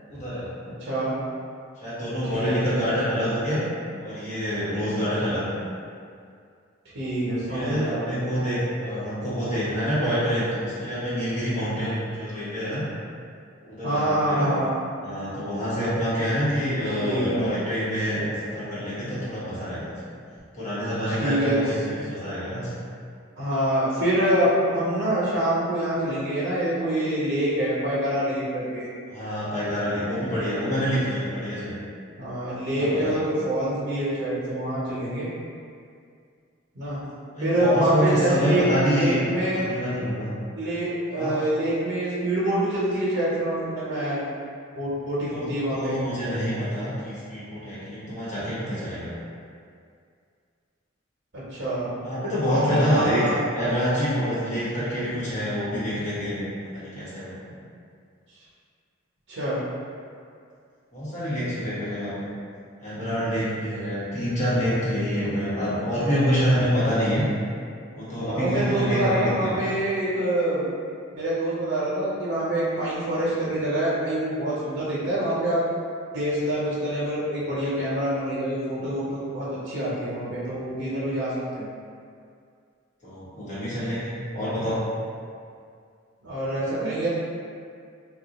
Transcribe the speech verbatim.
होता है। अच्छा। शायद दोनों मोनालिसा का गाना अलग हो गया और ये रोज गार्डन अलग हो गया। ठीक है, समझ फिर गया मैं। अपने को देख अ, हमको वो देखना है ना टॉय ट्रेन, तो उसके लिए हमें नीलगिरी माउंटेन जो रेलवे है ना, उधर जाना पड़ेगा। हाँ। हाँ, तो वहां से अपना क्या है ना कि ठीक है। टॉय ट्रेन में सफर कर लेंगे तो थोड़ा मजा आएगा उसमें। पुराने जमाने का है ठीक तो है। वही वही मजा आएगा ना उसमें। हाँ, फिर हम ना शाम को यहाँ चलेंगे, ये ना ये कोई लेक है, पाइकारा लेक करके। हाँ, पाइकारा लेक वो भी बढ़िया, वो मैंने लिख लिया, बढ़िया जगह है। हाँ, वहाँ लेक है ना, बढ़िया। कोई फॉल्स भी है शायद से, वहाँ चलेंगे ना। यार फिर फॉल्स वहाँ पे वॉल्स इस शायद समय लेक पता लेक नहीं में चलेगा नहीं होगा। ले हाँ, अ, लेक में स्पीड बोट भी चलती है शायद से, वहाँ सुनने में आया है। बोट बोटिंग वो होती है वहाँ पे। तो मुझे नहीं पता कि स्पीड बोट है कि नहीं, वो तो वहां जाके पता चलेगा। अच्छा। वहां पे तो बहुत है और ना, एक वहाँ रांची लेक करके भी कुछ है, वो भी देख लेंगे, पता नहीं कैसा है वो। अच्छा। बहुत सारे लेक्स हुए हुए हैं यहाँ पे। एमराल्ड लेक भी है, तीन चार लेक तो यही हो गए, और और भी होंगे शायद, हमें पता नहीं है। वो तो अभी वो के लिए मेरा तो दोस्त वही बता रहा था वहाँ पे, देखेंगे। एक मेरा एक दोस्त बता रहा था कि वहाँ पे एक पाइन फॉरेस्ट करके जगह है भाई, वो बहुत सुंदर दिखता है वहाँ पे। आप डी एस एल आर विस्तार या फिर एक बढ़िया कैमरा वैमरा ले जाओगे, फोटो वोटो बहुत अच्छी आती है वहाँ पे, तो वो भी इधर भी जा सकते हैं। तो उधर भी चल लेंगे। और बताओ। और ऐसा करेंगे।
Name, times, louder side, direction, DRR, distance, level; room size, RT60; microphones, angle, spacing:
voice 1, 0.1-0.4 1.8-3.6 4.0-5.5 7.5-12.8 13.6-14.5 15.0-20.1 20.5-22.7 29.1-31.9 32.7-33.2 37.3-39.2 39.5-40.3 41.2-41.3 45.3-49.1 52.0-53.2 53.5-56.4 56.7-57.3 60.9-62.3 62.8-67.2 67.9-69.6 83.0-84.8, equal, 35° left, -10 dB, 1.1 m, -26 dB
voice 2, 0.8-1.2 2.3-2.8 6.9-8.0 13.8-14.7 17.0-17.5 21.1-22.0 23.4-28.9 32.2-35.3 36.7-37.0 37.4-39.7 40.5-44.2 44.7-46.0 51.3-51.9 52.5-53.4 59.3-59.6 68.2-70.6 71.1-75.6 76.1-81.7 86.2-87.1, right 1 dB, 55° right, -8 dB, 0.8 m, -26 dB
2.4 x 2.3 x 4.0 m, 2.2 s
head